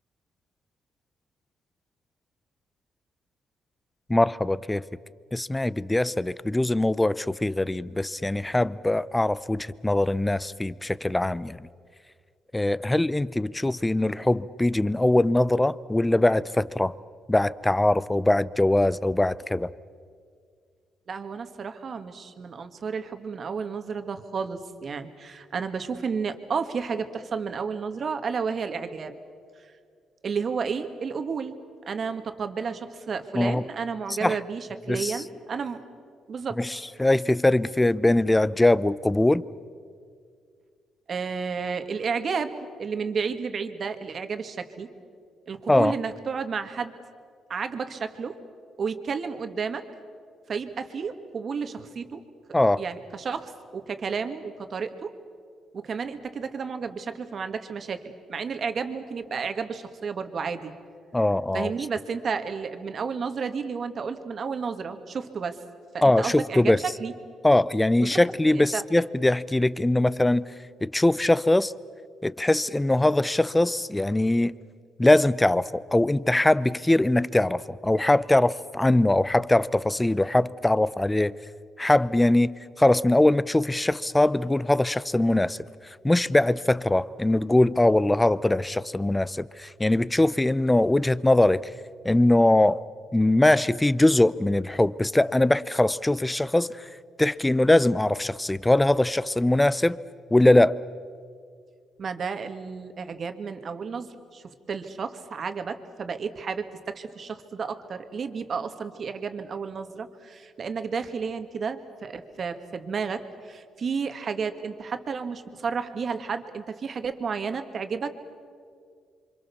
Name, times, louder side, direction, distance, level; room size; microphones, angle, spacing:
voice 1, 4.1-4.8 5.3-11.6 12.5-16.9 17.3-19.7 33.3-33.6 34.2-34.4 34.9-35.2 36.6-39.4 45.7-45.9 52.5-52.8 61.1-61.7 66.0-66.8 67.4-70.5 70.8-71.7 72.2-74.6 75.0-81.3 81.8-85.6 86.0-91.6 92.0-92.8 93.1-96.8 97.2-100.0 100.3-100.8, left 1 dB, 10° left, 0.7 m, -22 dB
voice 2, 21.1-29.2 29.6-29.7 30.2-31.6 31.9-35.8 36.3-36.6 41.1-44.9 45.5-46.9 47.5-48.3 48.8-49.8 50.5-52.2 52.8-55.1 55.7-60.7 61.5-65.6 65.9-66.7 67.0-67.1 68.0-68.2 68.5-68.8 102.0-118.1, right 5 dB, 50° right, 2.0 m, -32 dB
27.5 x 25.0 x 7.1 m
cardioid pair, 90°, 0 cm